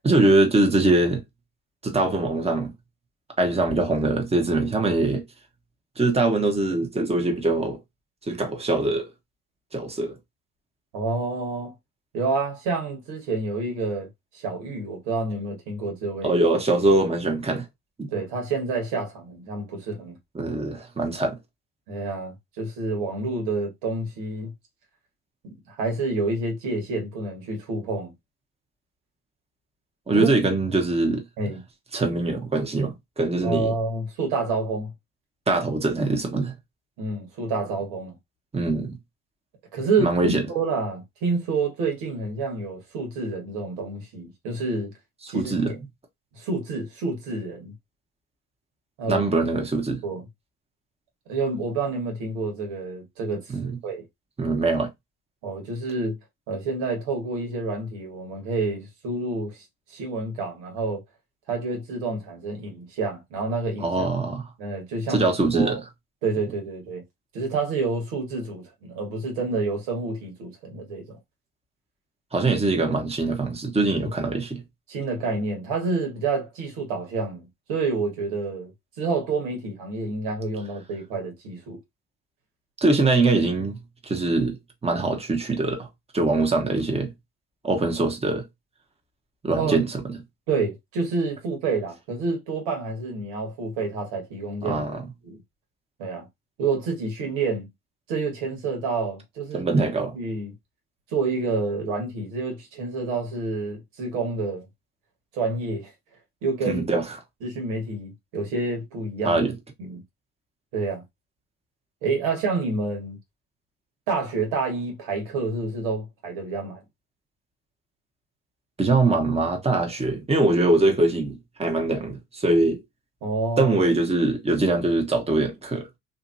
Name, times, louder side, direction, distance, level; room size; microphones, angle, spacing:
voice 1, 0.0-1.2 1.8-2.7 3.4-5.2 6.0-7.8 8.3-9.1 9.7-10.2 16.2-17.6 18.0-18.1 20.3-21.4 30.1-31.2 31.9-33.7 35.5-36.5 38.5-39.0 40.0-40.4 45.2-45.7 49.1-50.0 53.5-53.8 54.4-54.9 63.8-64.5 65.1-65.8 72.3-74.6 82.8-83.8 84.0-84.6 84.8-85.9 86.1-87.1 87.6-88.4 89.4-90.0 94.6-95.1 99.5-100.1 106.7-107.0 109.2-109.6 118.8-122.8 123.6-125.9, right 2 dB, 15° right, 1.0 m, -22 dB
voice 2, 10.9-11.7 12.1-14.1 14.3-16.4 18.1-20.2 21.9-24.5 25.4-28.1 30.1-30.3 31.4-31.6 33.4-34.9 37.0-38.2 39.7-44.9 45.3-45.8 46.3-47.7 49.0-49.2 50.0-50.2 51.3-54.0 55.4-56.2 56.5-59.6 59.9-61.0 61.5-64.0 64.6-65.2 65.5-65.8 66.2-67.0 67.3-71.2 74.9-78.7 79.0-81.8 89.6-89.8 90.5-94.8 95.2-95.4 96.0-96.3 96.6-97.7 98.1-99.9 100.1-100.5 101.1-104.6 105.3-105.9 106.4-106.8 107.4-109.4 109.8-110.0 110.7-111.0 112.0-113.2 114.1-116.8 123.2-123.7, right 3 dB, 80° right, 1.6 m, -28 dB
2.8 x 2.6 x 2.6 m
hypercardioid pair, 60°, 44 cm